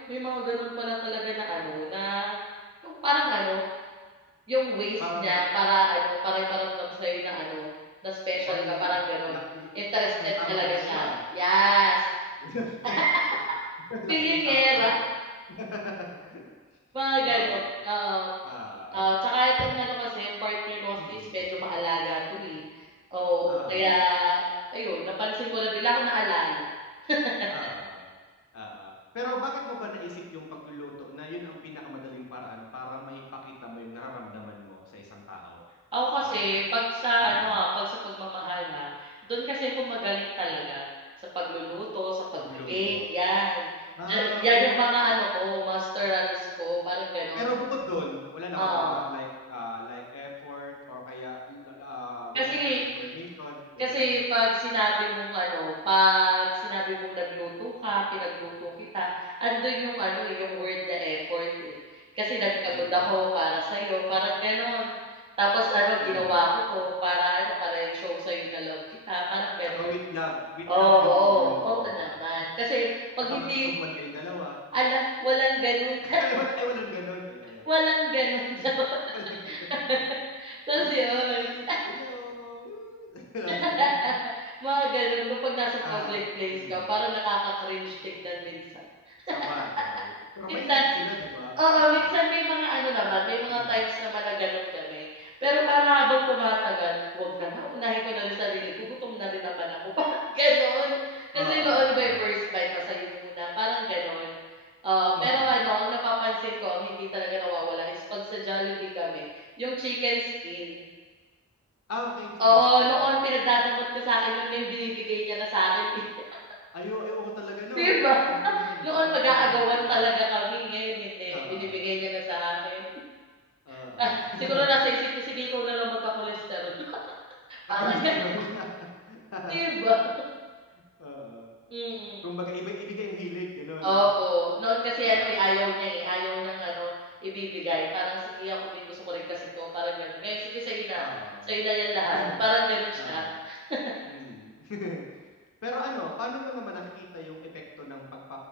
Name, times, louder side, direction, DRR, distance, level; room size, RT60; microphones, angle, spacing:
voice 1, 0.1-2.4 2.8-3.7 4.5-7.7 8.0-9.4 9.7-11.1 11.3-12.0 12.8-13.3 14.1-14.9 16.9-17.6 17.8-18.3 18.9-22.6 23.1-26.7 27.0-27.2 35.9-40.9 41.3-43.7 44.1-47.4 48.6-49.0 52.3-52.8 53.8-61.8 62.1-64.9 65.4-68.8 69.1-69.9 70.7-73.7 74.7-76.2 77.7-78.8 79.4-79.6 79.9-80.0 80.3-81.8 83.8-88.8 90.5-90.8 91.6-104.3 104.8-109.3 109.6-110.8 112.4-116.0 117.8-118.2 118.4-122.8 123.7-126.9 127.5-128.1 129.5-129.9 131.7-132.2 133.8-136.9 137.2-141.1 141.5-143.8, equal, 25° right, -4 dB, 0.6 m, -26 dB
voice 2, 5.0-5.5 8.5-8.9 9.3-9.9 10.2-11.2 12.4-13.0 13.9-15.0 15.6-16.4 17.2-17.7 18.4-19.0 19.6-19.8 21.0-21.4 23.5-24.0 27.5-28.1 28.5-35.6 36.2-36.7 37.2-37.5 42.4-43.1 44.0-44.8 47.3-52.7 53.0-54.2 62.7-63.1 66.0-66.5 69.6-72.2 73.2-74.6 76.0-77.6 79.1-79.2 79.6-79.7 80.8-84.1 85.8-86.2 86.5-87.0 89.3-92.2 93.5-93.8 101.3-102.3 105.1-105.6 111.9-113.0 116.7-118.0 118.3-120.1 121.3-121.8 123.7-124.2 124.5-124.7 127.7-129.6 130.7-131.5 132.2-134.0 135.0-135.5 140.9-141.5 142.1-142.4 143.0-143.4 144.0-145.0 145.6-148.4, left 2 dB, 90° left, 1 dB, 0.5 m, -37 dB
4.3 x 2.4 x 2.6 m, 1.4 s
head